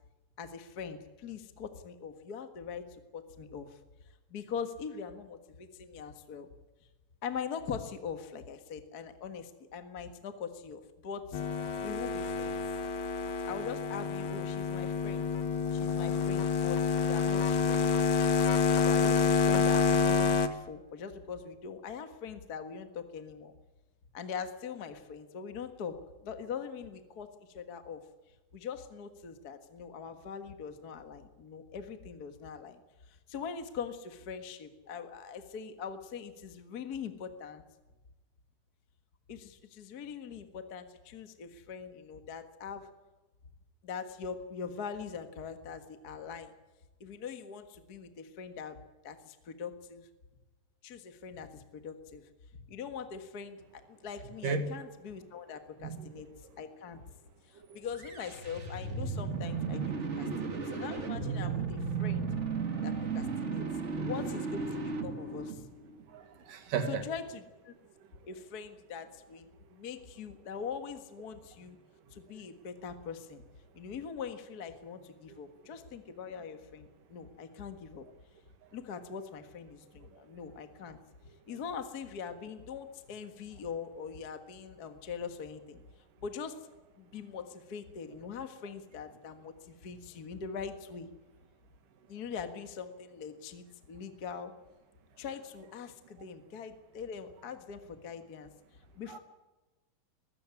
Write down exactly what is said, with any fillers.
as a friend, please cut me off. You have the right to cut me off. Because if you are not motivating me as well, I might not cut you off, like I said, and honestly, I might not cut you off, but we will be friends. I will just have you, oh, she's my friend, she's my friend, but we are not friends. But just because we don't, I have friends that we don't talk anymore, and they are still my friends, but we don't talk. It doesn't mean we cut each other off. We just notice that no, our value does not align. No, everything does not align. So when it comes to friendship, I, I say I would say it is really important. It's it is really really important to choose a friend, you know, that have that your your values and characters they align. If you know you want to be with a friend that that is productive, choose a friend that is productive. You don't want a friend like me. I can't be with someone that procrastinates. I can't. Because me myself, I know sometimes I do procrastinate. So now imagine I'm with a friend that procrastinates. What is going to become of us? So try to choose a friend that will make you, that will always want you to be a better person. You know, even when you feel like you want to give up, just think about you and your friend. No, I can't give up. Look at what my friend is doing. No, I can't. It's not as if you are being, don't envy or, or you are being um, jealous or anything, but just be motivated. You know, have friends that, that motivate you in the right way. You know, they are doing something legit, legal. Try to ask them, guide them, ask them for guidance before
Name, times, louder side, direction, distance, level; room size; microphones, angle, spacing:
voice 1, 0.4-3.8 4.3-6.5 7.2-11.4 11.8-12.5 13.5-15.3 15.7-18.1 18.8-23.5 24.1-25.9 26.2-28.0 28.5-32.8 33.1-37.6 39.3-42.9 43.8-46.5 47.0-48.8 49.0-50.1 50.8-52.2 52.7-56.3 56.6-57.0 57.5-62.3 62.8-63.6 64.0-65.7 66.9-67.7 68.3-71.8 72.1-73.4 73.7-78.1 78.7-81.0 81.5-85.8 86.2-86.6 87.0-91.1 92.1-94.5 95.2-98.5 98.9-99.2, left 6 dB, 45° left, 1.3 m, -42 dB
sound 1, 11.3-20.5, left 5 dB, 70° left, 1.2 m, -28 dB
sound 2, 57.9-66.0, right 5 dB, 30° right, 1.4 m, -34 dB
voice 2, 63.6-64.0 66.1-67.0 99.1-99.2, right 5 dB, 70° right, 3.3 m, -35 dB
21.0 x 15.5 x 9.9 m
omnidirectional pair, 4.0 m